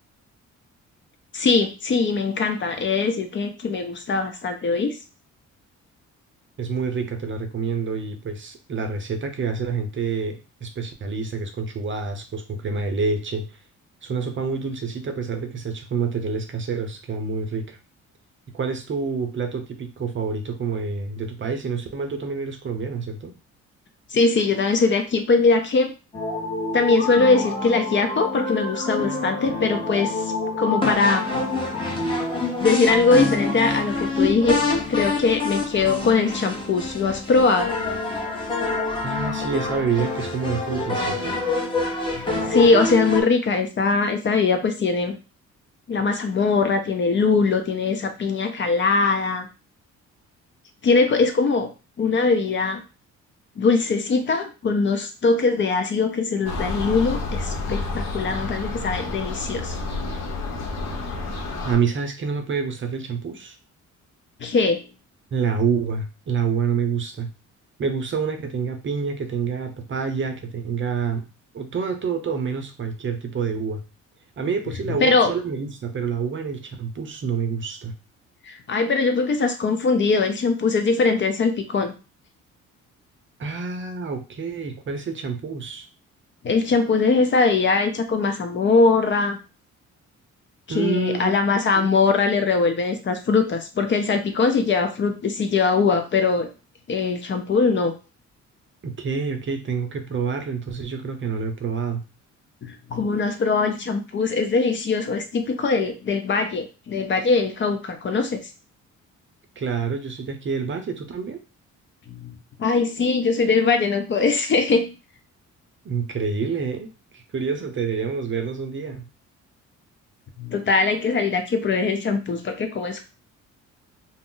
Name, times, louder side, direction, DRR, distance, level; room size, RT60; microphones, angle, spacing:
voice 1, 1.3-5.0 24.1-25.9 26.7-31.3 32.6-37.7 42.1-45.2 45.9-49.5 50.8-51.7 52.0-52.8 53.6-59.8 64.4-64.8 74.9-75.3 78.4-81.9 86.4-89.4 90.7-96.5 96.9-97.9 102.6-108.4 112.1-115.0 120.4-123.0, left 4 dB, 40° left, 6 dB, 0.5 m, -21 dB
voice 2, 6.6-13.6 14.0-17.8 18.5-23.3 39.0-41.4 61.6-63.6 65.3-67.3 67.8-71.2 71.5-73.8 74.4-77.9 83.4-85.9 90.7-91.4 91.7-91.9 98.8-102.0 109.6-111.4 115.8-116.9 117.1-119.0, right 5 dB, 40° right, 6 dB, 0.6 m, -27 dB
sound 1, 26.1-43.2, left 3 dB, 15° left, 0.9 m, -26 dB
sound 2, 56.4-61.8, left 3 dB, 60° left, 0.9 m, -29 dB
2.4 x 2.0 x 3.7 m, 0.32 s
cardioid pair, 90°, 30 cm